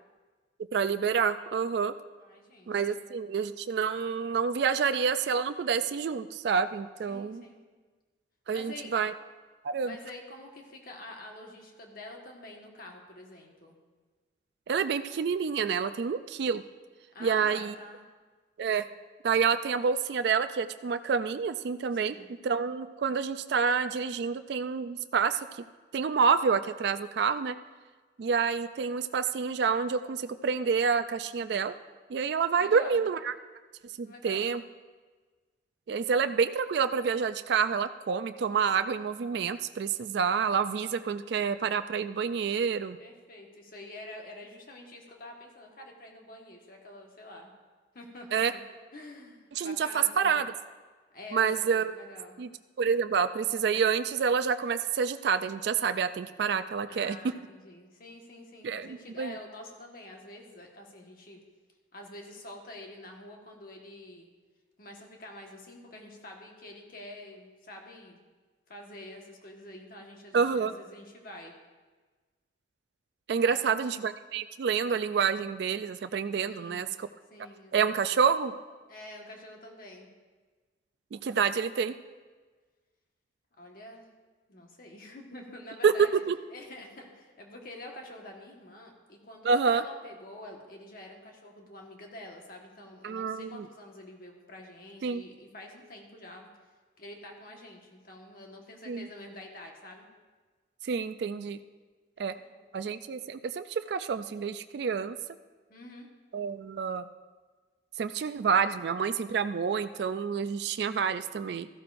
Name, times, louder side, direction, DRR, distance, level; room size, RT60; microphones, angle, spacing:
voice 1, 0.7-1.9 2.7-7.4 8.5-9.1 9.6-9.9 14.7-16.6 17.2-17.7 18.6-18.8 19.2-22.1 22.4-25.4 25.9-27.6 28.2-31.7 32.1-33.3 34.0-34.6 35.9-43.0 48.3-48.5 49.6-50.5 51.3-51.9 52.4-52.5 52.8-57.2 58.6-59.4 70.3-70.7 73.3-77.1 77.7-78.5 81.1-81.9 85.8-85.9 86.3-86.4 89.4-89.8 93.0-93.6 95.0-95.2 98.9-99.1 100.8-101.6 102.2-102.3 102.7-105.2 106.3-107.0 108.0-111.7, right 6 dB, 60° right, 10 dB, 0.3 m, -28 dB
voice 2, 2.2-3.0 7.1-7.6 8.5-8.9 9.8-13.8 17.1-18.0 22.0-22.3 32.6-33.0 34.0-34.5 43.0-47.5 47.9-48.6 48.9-50.4 51.1-52.4 56.9-61.4 61.9-64.3 64.8-68.2 68.7-71.5 73.4-74.1 76.4-76.9 77.3-78.2 78.9-80.1 83.6-84.1 84.5-86.2 86.5-96.5 97.0-100.1 102.2-102.6 105.7-106.1, left 1 dB, 50° left, 1 dB, 1.5 m, -47 dB
14.0 x 12.0 x 2.6 m, 1.4 s
head